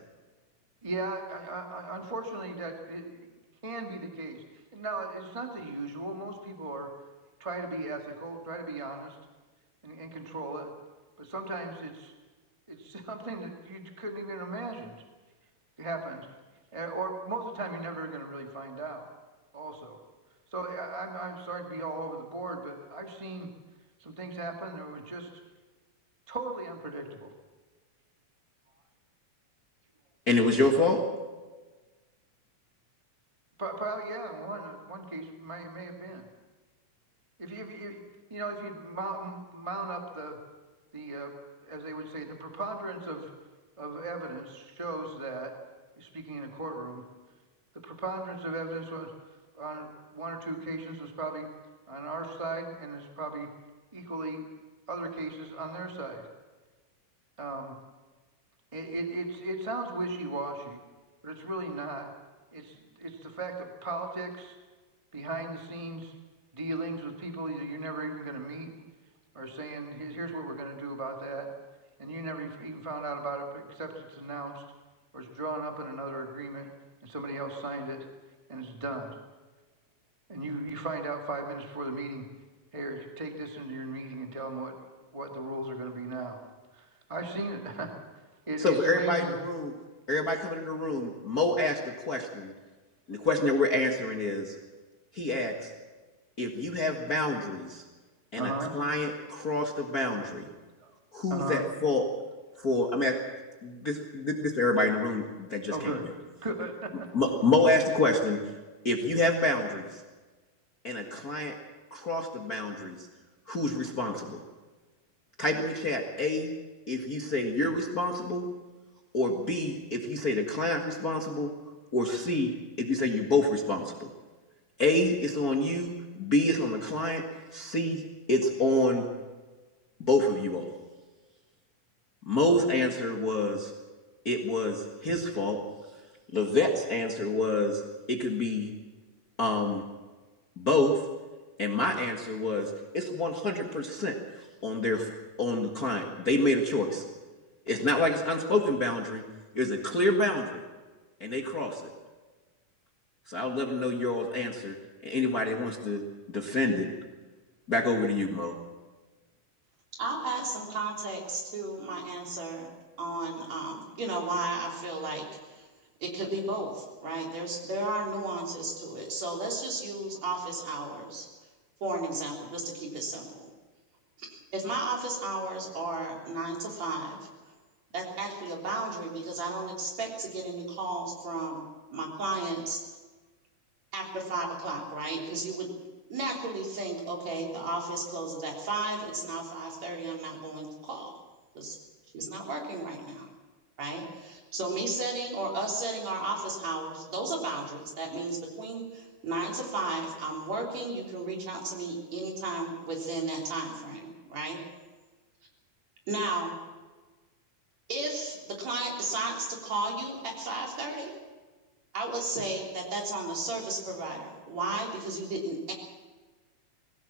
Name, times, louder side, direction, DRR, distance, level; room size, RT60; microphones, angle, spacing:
voice 1, 0.8-3.2 3.6-6.9 7.4-9.2 9.8-10.7 11.2-12.1 12.7-14.9 15.8-16.3 16.7-19.1 19.5-20.0 20.5-23.5 24.0-25.3 26.3-27.3 33.6-36.3 37.4-38.0 38.3-40.4 40.9-41.3 41.6-43.3 43.8-45.5 46.0-47.1 47.7-49.1 49.5-51.5 51.9-53.5 53.9-54.5 54.9-56.3 57.4-57.8 58.7-60.8 61.2-62.1 62.5-64.6 65.1-66.1 66.5-68.8 69.3-71.5 72.0-74.6 75.1-76.7 77.0-78.1 78.5-79.2 80.3-82.3 82.7-84.7 85.1-86.4 86.7-87.9 88.5-89.4 93.1-93.2 98.4-98.8 100.8-100.9 101.3-101.7 105.7-106.0 106.4-107.1, right 2 dB, 15° right, 3 dB, 1.1 m, -37 dB
voice 2, 30.3-31.0 88.6-89.7 90.1-92.5 93.1-94.5 95.1-95.7 96.4-97.8 98.3-100.5 101.1-102.0 102.6-103.1 103.6-106.0 107.1-108.4 108.8-110.0 110.8-111.5 111.9-113.1 113.5-114.4 115.4-116.5 116.9-118.5 119.1-121.5 121.9-122.5 122.8-124.1 124.8-127.2 127.5-129.1 130.0-130.7 132.3-133.7 134.2-135.6 136.3-137.8 138.1-138.7 139.4-139.8 140.6-141.0 141.6-144.1 144.6-145.1 145.4-147.0 147.7-149.2 149.5-150.6 151.2-151.8 153.3-154.7 155.0-156.0 156.3-156.9 157.7-158.5, left 2 dB, 40° left, 0 dB, 1.5 m, -27 dB
voice 3, 160.0-162.7 163.0-165.7 166.0-171.3 171.8-173.5 174.3-177.2 177.9-181.6 181.9-182.8 183.9-185.7 186.1-191.1 191.5-191.7 192.1-193.3 193.8-204.6 206.1-206.5 207.9-211.1 211.9-215.7, right 2 dB, 55° right, 0 dB, 4.6 m, -34 dB
21.5 x 17.0 x 7.4 m, 1.3 s
omnidirectional pair, 3.7 m